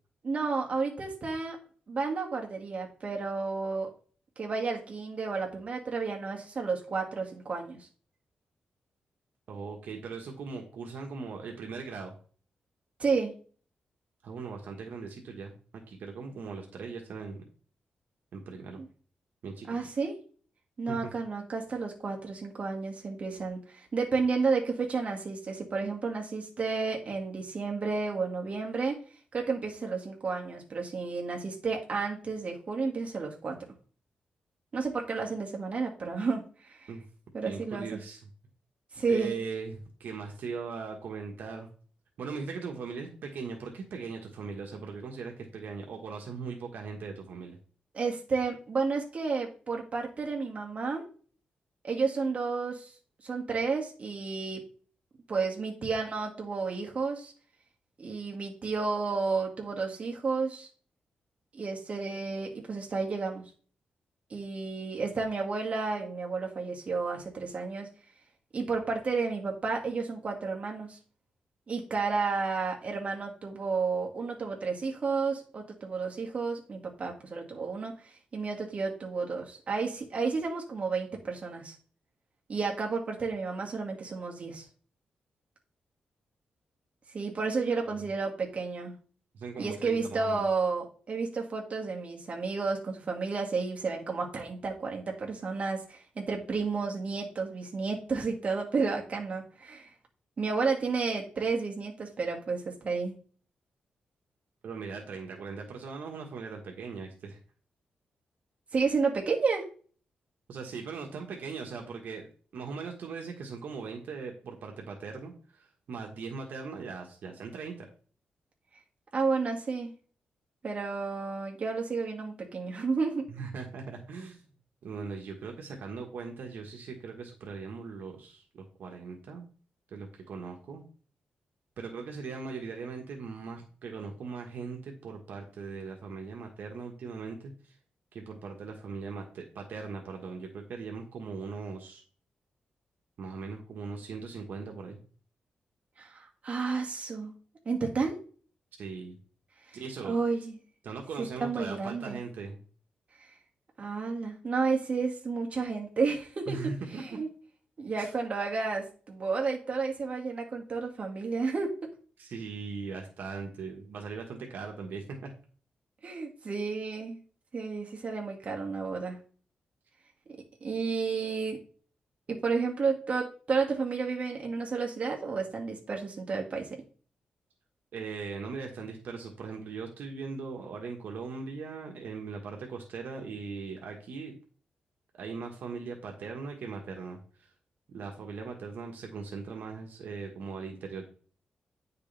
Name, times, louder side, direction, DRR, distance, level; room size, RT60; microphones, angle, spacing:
voice 1, 0.2-1.6 1.9-3.9 4.4-7.8 13.0-13.3 18.8-18.9 19.7-20.2 20.8-29.0 29.3-33.5 34.7-36.9 37.3-38.0 38.9-39.3 47.9-51.0 51.8-52.9 53.2-54.6 55.3-57.3 58.0-60.7 61.5-63.4 64.3-67.9 68.5-71.0 71.7-77.9 78.3-81.7 82.5-84.7 87.1-88.9 89.6-99.9 100.4-103.2 108.7-109.6 119.1-119.9 120.6-123.2 125.0-125.1 146.0-147.3 147.7-148.1 150.0-150.6 151.2-152.2 153.8-156.6 157.1-157.3 157.8-161.7 166.0-167.2 167.5-169.2 170.6-171.6 172.3-176.8, right 4 dB, 45° right, 0 dB, 2.2 m, -31 dB
voice 2, 9.5-12.1 14.2-15.5 15.9-17.4 18.3-18.8 19.4-19.7 20.9-21.0 36.9-37.0 37.4-38.2 39.1-41.7 42.2-47.6 87.8-88.0 89.3-90.4 104.6-107.4 110.5-112.3 112.5-117.9 123.3-124.5 124.8-129.4 129.9-130.8 131.8-137.7 138.1-142.0 143.2-145.0 148.8-149.2 149.7-150.2 150.8-152.6 156.5-157.0 158.0-158.1 162.2-165.3 177.9-184.3 185.2-187.5 187.9-191.1, right 5 dB, 80° right, 2 dB, 1.6 m, -39 dB
9.7 x 6.7 x 3.5 m, 0.40 s
cardioid pair, 100°, 3 cm